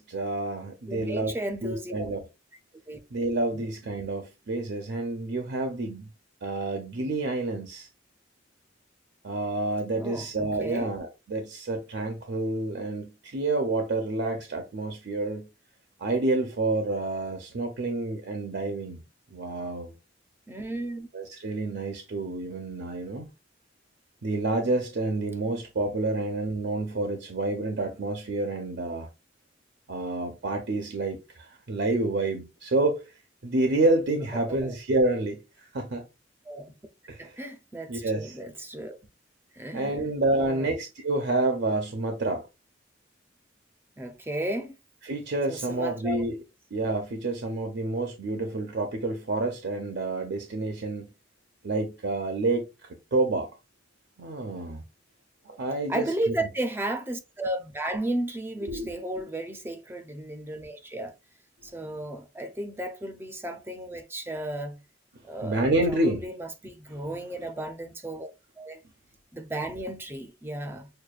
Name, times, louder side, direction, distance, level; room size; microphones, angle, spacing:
voice 1, 0.0-2.2 3.1-6.1 6.4-7.9 9.2-15.5 16.0-19.0 19.3-20.0 21.1-23.3 24.2-29.1 29.9-33.2 33.4-36.0 37.1-37.4 37.9-38.4 39.7-42.4 45.0-46.4 46.7-51.1 51.6-53.5 54.2-54.8 55.4-56.4 58.6-58.9 65.4-66.3, right 2 dB, 60° right, 0.6 m, -29 dB
voice 2, 0.9-2.1 2.9-3.0 3.5-3.6 10.0-10.9 20.5-21.1 25.4-25.5 34.5-34.7 36.4-36.7 37.2-39.0 39.5-40.0 40.3-40.7 44.0-44.8 45.5-46.3 55.9-61.1 61.6-64.8 65.2-68.3 68.6-68.8 69.3-70.9, right 1 dB, 10° right, 0.5 m, -34 dB
6.4 x 2.2 x 2.4 m
head